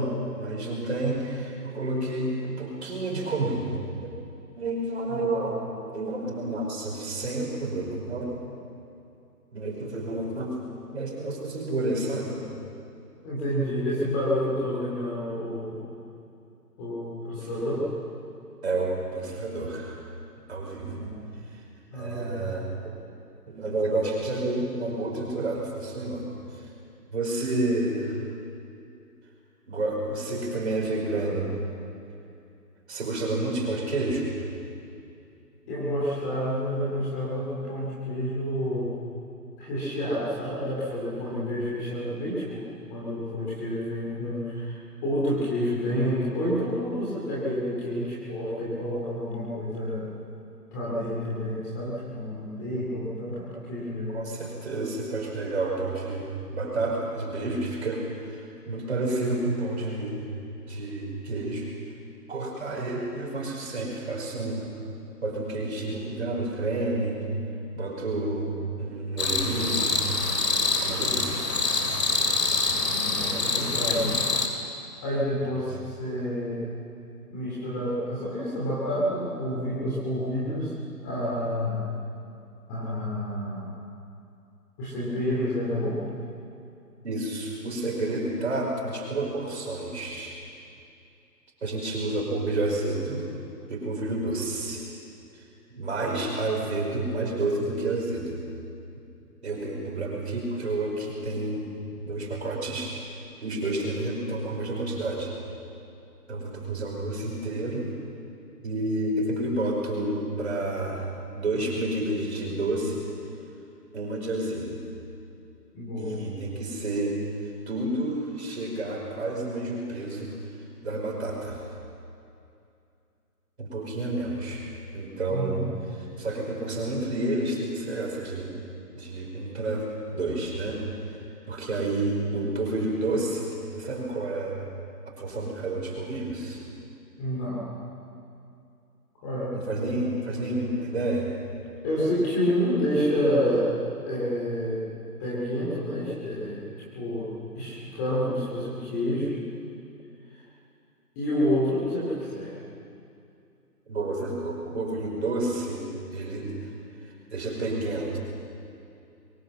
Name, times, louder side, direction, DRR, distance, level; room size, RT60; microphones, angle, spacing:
voice 1, 0.0-4.1 4.5-8.4 9.5-10.5 10.9-12.5 17.4-17.5 18.6-20.0 20.5-21.0 21.5-21.6 21.9-22.9 23.5-26.3 26.5-26.7 27.1-28.2 29.7-31.5 32.9-34.3 54.1-60.2 60.7-61.7 62.3-64.7 65.2-67.2 67.7-70.4 70.6-71.4 75.5-75.6 87.0-90.4 91.6-93.3 93.7-94.8 95.3-95.4 95.7-98.4 99.4-101.7 102.0-102.9 103.4-105.3 106.3-107.9 108.6-113.1 113.9-114.8 115.9-117.2 117.7-120.3 120.8-121.7 123.6-124.6 124.9-125.6 125.9-128.5 128.9-130.8 131.1-131.2 131.5-134.6 135.1-136.6 139.5-141.3 153.9-158.2, right 2 dB, 40° right, 0 dB, 5.2 m, -30 dB
voice 2, 5.1-5.5 13.2-15.9 16.8-17.9 20.9-21.2 21.9-22.4 35.7-38.9 39.6-50.1 50.7-54.1 72.9-74.2 75.0-76.6 77.3-80.7 81.0-81.8 82.7-83.8 84.8-86.0 115.7-116.2 125.3-125.7 137.2-137.7 139.2-139.6 141.8-143.7 144.1-144.8 145.2-146.6 146.9-149.4 150.3-150.4 151.1-152.6, equal, 10° left, -7 dB, 2.7 m, -29 dB
sound 1, 69.2-74.5, left 3 dB, 75° left, 3.5 m, -26 dB
23.0 x 23.0 x 7.5 m, 2.6 s
figure-of-eight pair, 165°, 48 cm